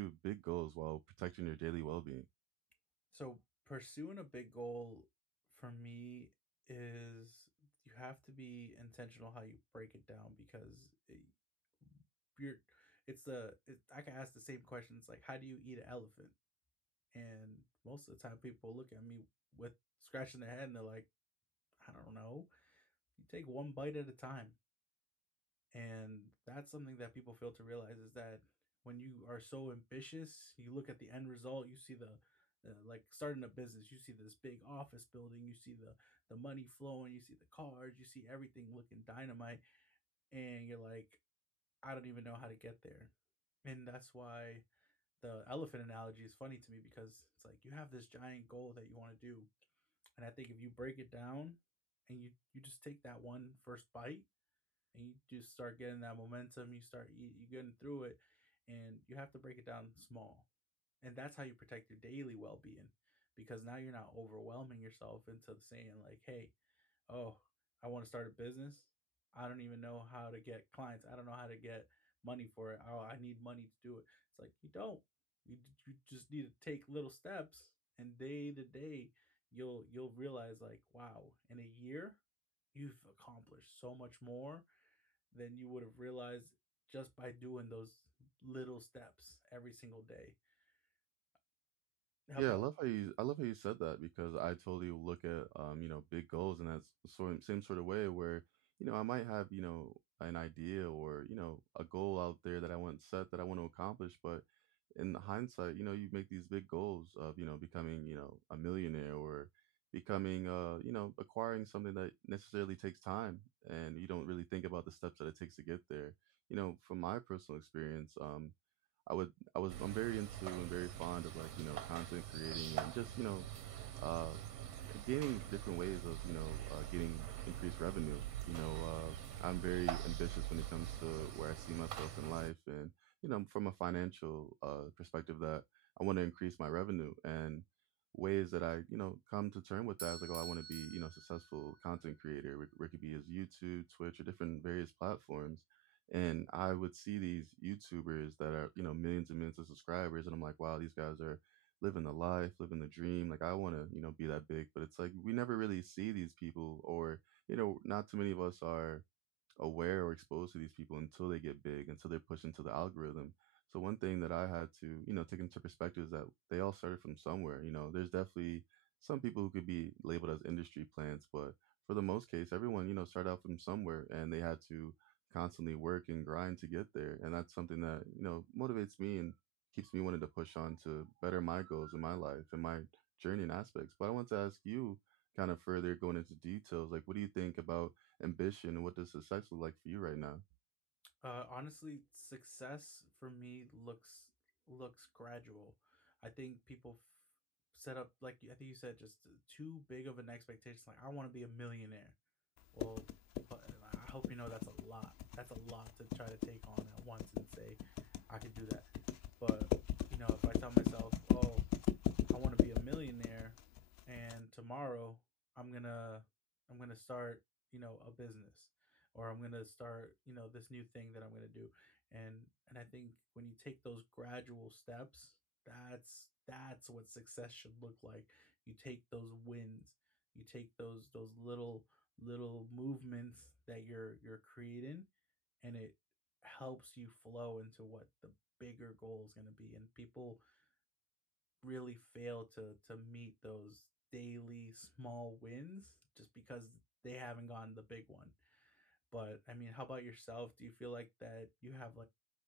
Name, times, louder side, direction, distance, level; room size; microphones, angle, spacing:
voice 1, 0.0-2.2 92.4-98.4 98.8-99.9 100.2-104.4 105.0-109.5 109.9-118.5 119.1-123.5 124.0-124.4 124.9-137.6 138.1-159.0 159.6-171.5 171.9-179.3 179.7-182.9 183.2-185.0 185.4-190.4, right 17 dB, 40° right, 0.4 m, -42 dB
voice 2, 3.7-5.1 5.5-6.3 6.7-7.5 7.8-11.3 11.8-12.0 12.4-16.3 17.1-19.2 19.5-19.7 20.0-21.0 21.8-22.9 23.3-24.5 25.7-28.4 28.8-39.9 40.3-41.0 41.8-43.1 43.6-44.6 45.2-49.5 50.2-51.6 52.1-54.2 54.9-60.4 61.0-62.9 63.4-66.5 67.1-67.4 67.8-68.8 69.3-71.8 72.2-75.0 75.4-77.7 78.0-82.2 82.7-84.9 85.3-86.5 86.9-90.3 92.3-92.6 191.2-194.3 194.7-197.0 197.7-202.1 202.7-203.1 203.3-208.8 209.4-209.7 210.1-211.6 212.3-213.6 214.1-215.2 215.5-216.2 216.7-217.4 217.7-225.4 225.6-229.9 230.3-235.1 235.6-235.9 236.4-238.3 238.6-240.6 241.6-243.9 244.1-252.0, equal, 5° left, 1.6 m, -50 dB
sound 1, 119.7-132.5, right 11 dB, 70° right, 1.0 m, -44 dB
Bell / Doorbell, 140.0-142.1, right 6 dB, 20° right, 1.4 m, -51 dB
sound 2, 202.8-214.4, left 13 dB, 35° left, 0.6 m, -36 dB
4.7 x 2.3 x 4.1 m
hypercardioid pair, 90°, 49 cm